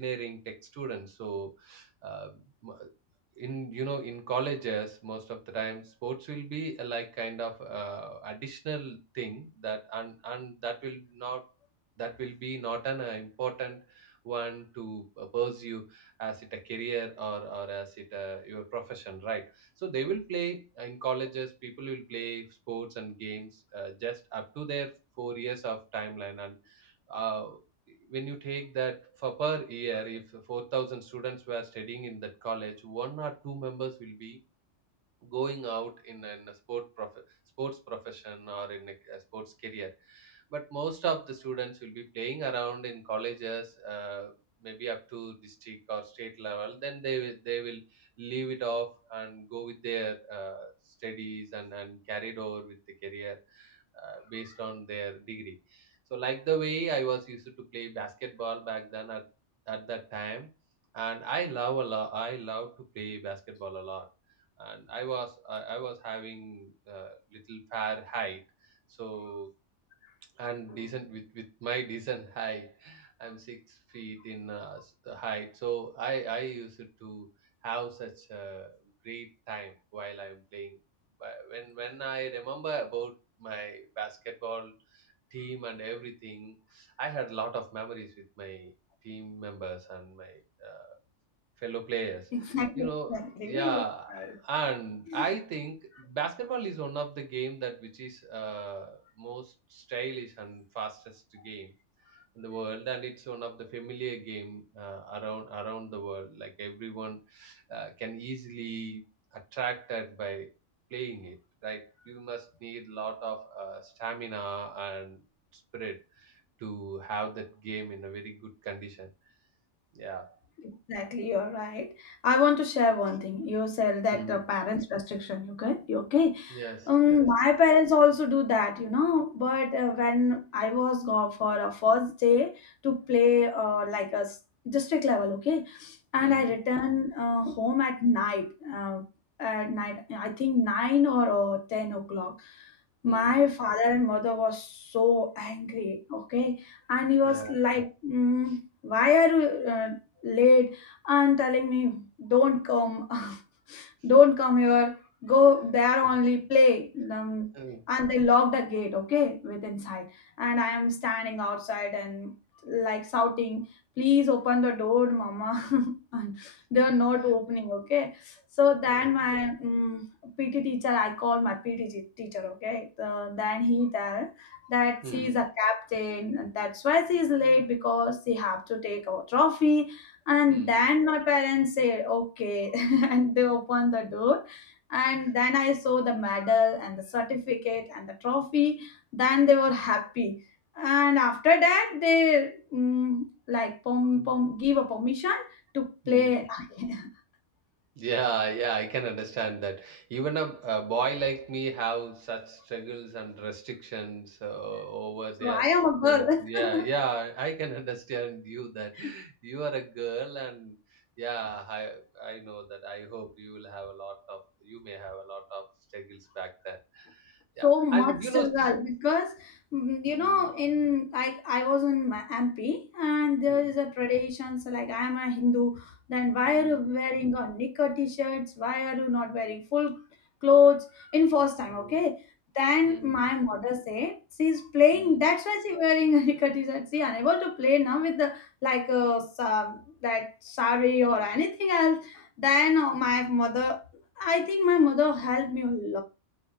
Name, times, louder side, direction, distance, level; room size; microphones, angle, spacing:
voice 1, 0.0-2.9 3.4-11.5 12.0-27.6 28.0-34.4 35.2-37.1 37.6-44.3 44.6-50.7 51.0-52.8 53.0-57.4 57.7-59.3 59.7-60.5 60.9-64.1 64.6-68.4 69.0-69.5 70.4-77.3 77.6-78.8 79.0-80.8 81.2-83.1 83.4-84.7 85.3-88.7 89.0-91.0 91.6-92.3 92.8-101.7 102.4-109.0 109.3-110.5 110.9-111.4 111.6-115.2 115.7-116.3 116.6-119.1 119.9-120.3 124.1-124.4 126.5-127.2 136.2-136.5 143.0-143.5 147.3-147.6 156.0-156.1 157.5-157.8 168.9-169.1 175.0-175.4 180.5-180.8 194.1-194.3 196.0-196.4 198.0-205.7 206.0-215.7 215.9-218.7 220.1-220.5 223.5-223.7 226.5-226.8 231.7-232.0 232.8-233.3 234.9-235.1, right 6 dB, 75° right, 0.9 m, -36 dB
voice 2, 92.5-93.9 95.2-95.3 120.9-134.4 134.7-139.0 139.4-142.5 143.0-150.0 150.2-153.4 153.7-155.0 155.2-157.5 157.9-160.1 160.4-162.3 162.6-163.6 164.0-170.0 170.4-174.3 174.7-190.4 190.8-195.5 195.7-197.1 205.4-206.8 209.0-209.1 217.6-230.0 230.4-232.2 232.6-243.8 244.2-246.0, left 5 dB, 75° left, 0.9 m, -26 dB
2.5 x 2.2 x 2.2 m
omnidirectional pair, 1.2 m